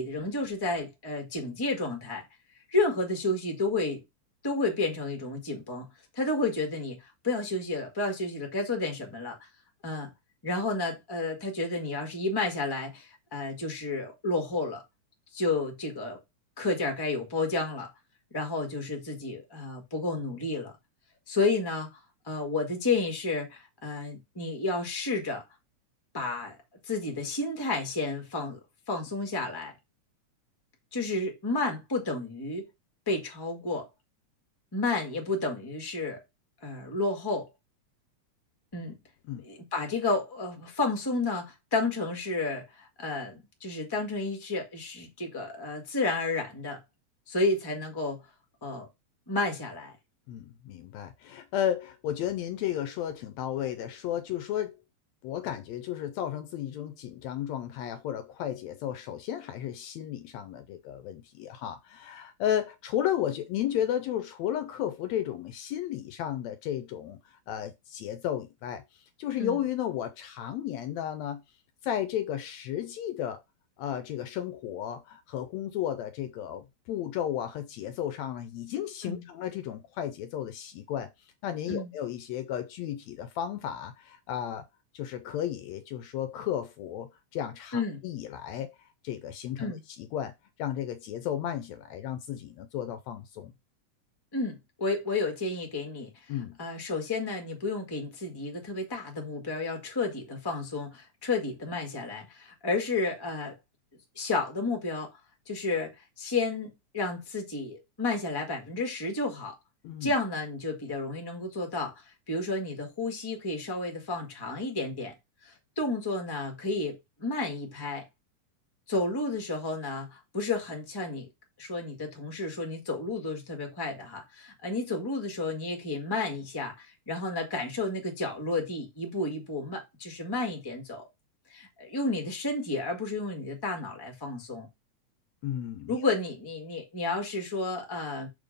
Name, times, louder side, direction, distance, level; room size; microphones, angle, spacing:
voice 1, 0.0-2.2 2.7-4.0 4.4-5.9 6.1-7.0 7.2-9.4 9.8-10.1 10.4-14.8 15.3-16.2 16.6-17.9 18.3-20.7 21.3-21.9 22.2-25.4 26.1-26.5 26.9-28.6 28.9-29.7 30.9-32.6 33.1-33.8 34.7-36.2 36.6-37.5 38.7-39.0 39.4-46.8 47.3-48.2 48.6-48.9 49.3-49.9 69.4-69.6 79.0-79.2 81.7-81.9 87.7-88.0 89.6-89.8 94.3-96.1 96.6-103.5 104.1-105.1 105.5-105.9 106.2-109.6 110.0-111.9 112.3-115.1 115.4-118.0 118.9-121.3 121.6-131.0 131.5-134.7 135.9-138.3, left 3 dB, 10° left, 1.2 m, -31 dB
voice 2, 50.3-54.8 55.2-71.4 71.8-73.4 73.8-81.1 81.4-84.7 84.9-88.7 89.0-90.3 90.6-93.5 96.3-96.6 109.8-110.1 135.4-136.0, left 10 dB, 80° left, 1.7 m, -33 dB
6.4 x 3.7 x 5.1 m
omnidirectional pair, 3.4 m